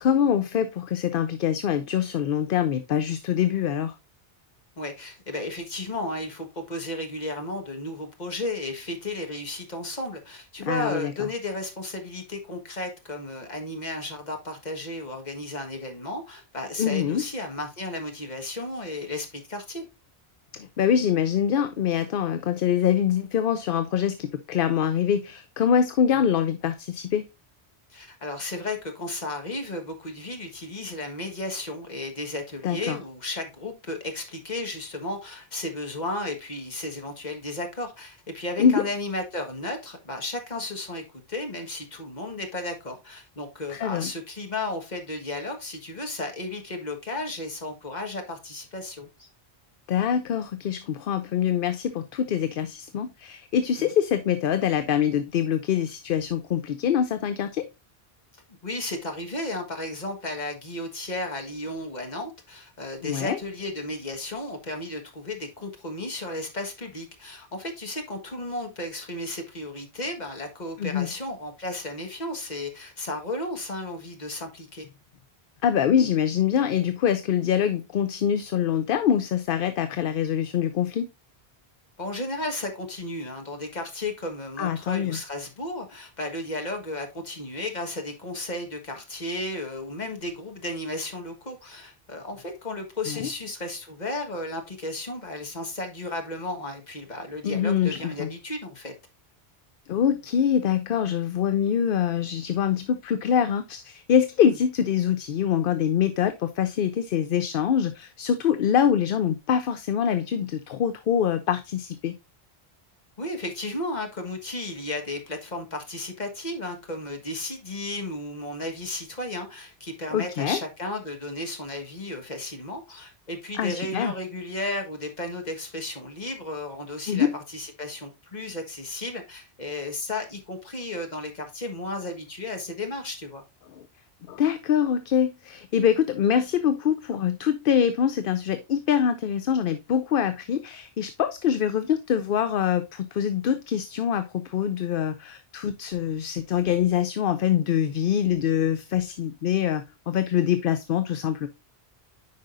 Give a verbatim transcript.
Comment on fait pour que cette implication, elle dure sur le long terme et pas juste au début alors? Ouais, et ben effectivement, hein, il faut proposer régulièrement de nouveaux projets et fêter les réussites ensemble. Tu Ah vois, oui, heu, d'accord. donner des responsabilités concrètes comme, heu, animer un jardin partagé ou organiser un événement, bah, ça aide Mmh. aussi à maintenir la motivation et l'esprit de quartier. Bah oui, j'imagine bien, mais attends, heu, quand il y a des avis différents sur un projet, ce qui peut clairement arriver, comment est-ce qu'on garde l'envie de participer? Alors c'est vrai que quand ça arrive, beaucoup de villes utilisent la médiation et des ateliers D'accord. où chaque groupe peut expliquer justement ses besoins et puis ses éventuels désaccords. Et puis avec un Mmh. animateur neutre, bah, chacun se sent écouté, même si tout le monde n'est pas d'accord. Donc euh, Très bah, bien. ce climat en fait de dialogue, si tu veux, ça évite les blocages et ça encourage la participation. D'accord, OK, je comprends un peu mieux. Merci pour tous tes éclaircissements. Et tu sais si cette méthode, elle a permis de débloquer des situations compliquées dans certains quartiers? Oui, c'est arrivé, hein. Par exemple, à la Guillotière à Lyon ou à Nantes, heu, des Ouais. ateliers de médiation ont permis de trouver des compromis sur l'espace public. En fait, tu sais, quand tout le monde peut exprimer ses priorités, ben, la Mmh. coopération remplace la méfiance et ça relance, hein, l'envie de s'impliquer. Ah bah oui, j'imagine bien. Et du coup, est-ce que le dialogue continue sur le long terme ou ça s'arrête après la résolution du conflit? En général, ça continue, hein. Dans des quartiers comme Ah, tant Montreuil ou mieux. Strasbourg, bah, le dialogue a continué grâce à des conseils de quartier euh, ou même des groupes d'animation locaux. Euh, en fait, quand le Ouais. processus reste ouvert, euh, l'implication, bah, elle s'installe durablement, hein, et puis bah, le dialogue Mmh, je devient une comprends. habitude en fait. OK, d'accord, je vois mieux, heu, j'y vois un petit peu plus clair, hein. Et est-ce qu'il existe des outils ou encore des méthodes pour faciliter ces échanges, surtout là où les gens n'ont pas forcément l'habitude de trop, trop, heu, participer? Oui, effectivement, hein, comme outil, il y a des plateformes participatives hein, comme Decidim ou Mon avis citoyen qui permettent à OK. chacun de donner son avis euh, facilement. Et puis Ah des réunions super. régulières ou des panneaux d'expression libre euh, rendent aussi la Mmh. participation plus accessible, et ça, y compris euh, dans les quartiers moins habitués à ces démarches, tu vois. D'accord, OK. Et ben écoute, merci beaucoup pour, heu, toutes tes réponses. C'était un sujet hyper intéressant, j'en ai beaucoup appris et je pense que je vais revenir te voir, heu, pour te poser d'autres questions à propos de, heu, toute, heu, cette organisation en fait de ville, de faciliter, heu, en fait le déplacement tout simplement.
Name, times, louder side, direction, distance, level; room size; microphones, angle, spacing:
voice 1, 0.0-3.9 10.6-11.1 16.8-17.2 20.5-27.2 32.6-33.0 38.6-38.8 43.7-44.1 49.9-57.7 63.0-63.4 70.8-71.1 75.6-81.1 84.6-85.2 93.1-93.3 97.4-98.3 99.9-112.2 120.1-120.6 123.6-124.1 127.1-127.3 133.7-133.9 134.3-151.5, left 9 dB, 65° left, 0.7 m, -24 dB
voice 2, 4.8-19.9 26.1-26.2 27.9-49.3 53.8-53.9 58.6-74.9 82.0-98.9 104.4-104.6 113.2-133.4, left 2 dB, 45° left, 1.6 m, -34 dB
9.4 x 5.1 x 2.5 m
omnidirectional pair, 1.0 m